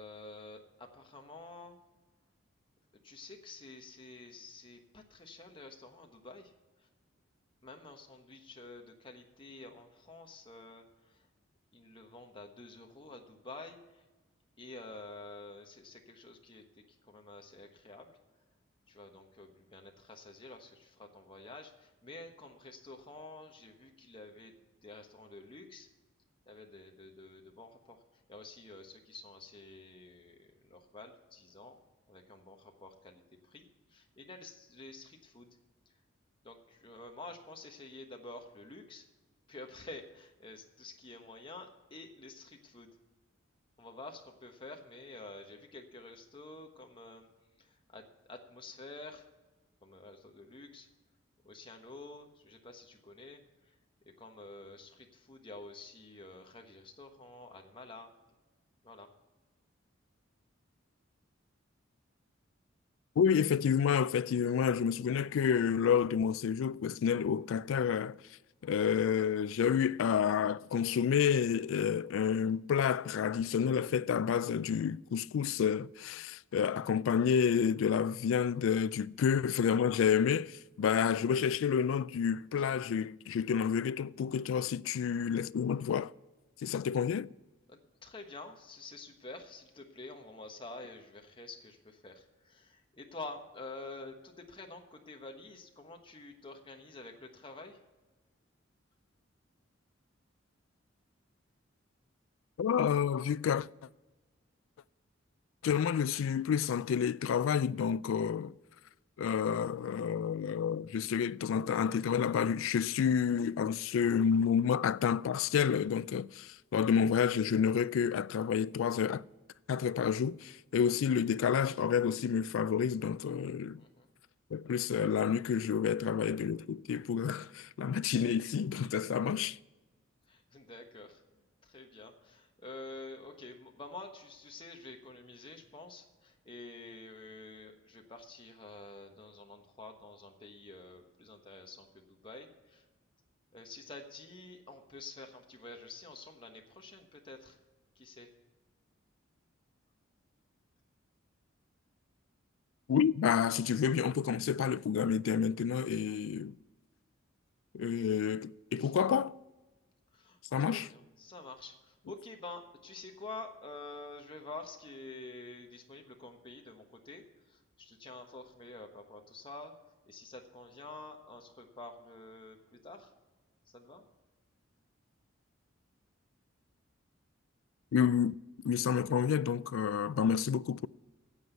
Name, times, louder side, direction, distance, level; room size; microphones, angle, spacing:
voice 1, 0.0-1.8 3.0-6.5 6.8-6.9 7.6-11.3 11.7-14.0 14.6-18.2 18.9-25.9 26.5-28.0 28.3-31.8 32.1-35.6 36.4-39.1 39.5-42.9 43.8-47.3 47.6-49.3 49.8-50.9 51.4-53.7 54.2-58.1 58.8-59.1 77.3-77.4 82.6-82.7 87.7-97.8 121.6-121.8 123.8-124.1 130.3-142.9 143.5-147.6 147.9-148.3 158.8-158.9 160.1-160.4 160.7-169.7 170.1-173.1 173.7-174.0, left 2 dB, 25° left, 1.2 m, -49 dB
voice 2, 63.2-68.2 68.6-86.1 86.6-87.3 102.6-103.7 105.6-108.5 109.2-119.2 119.7-123.8 124.5-129.6 152.9-156.6 157.7-159.4 160.5-160.9 177.9-178.3 178.6-180.9, left 7 dB, 90° left, 0.3 m, -29 dB
9.6 x 7.9 x 8.1 m
head